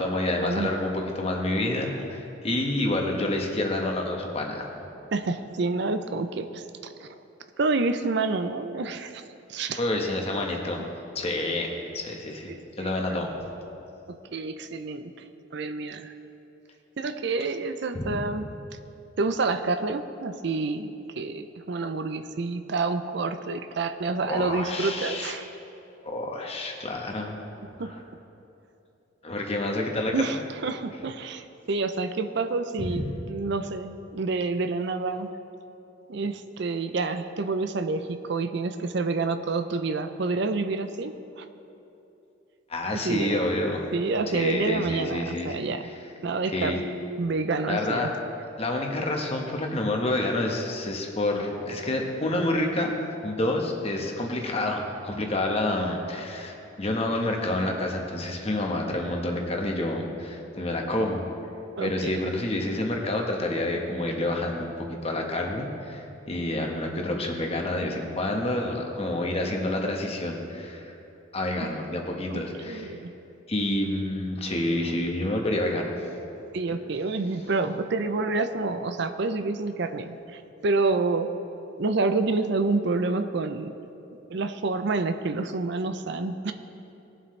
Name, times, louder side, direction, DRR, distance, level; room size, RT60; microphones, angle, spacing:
voice 1, 0.0-4.7 9.7-10.8 11.1-12.5 12.8-13.3 17.9-18.1 24.3-25.3 26.0-27.4 27.8-28.0 29.2-30.4 32.8-33.0 42.7-43.8 44.3-46.0 46.5-46.8 47.7-48.1 48.6-52.9 53.2-61.2 61.8-70.9 71.3-72.9 73.5-75.9, left 1 dB, 30° left, 1 dB, 1.2 m, -28 dB
voice 2, 5.1-7.1 7.6-9.2 9.5-9.8 12.5-13.2 14.1-15.2 15.5-16.1 17.0-18.4 19.2-25.4 27.8-27.9 30.1-35.3 36.1-41.5 42.9-43.4 43.9-45.9 46.2-46.9 47.2-48.1 61.8-62.2 71.6-71.7 72.3-72.4 72.7-73.1 76.5-81.3 81.8-83.7 84.3-86.5, right 3 dB, 60° right, 9 dB, 0.5 m, -28 dB
19.5 x 7.6 x 3.2 m, 2.9 s
head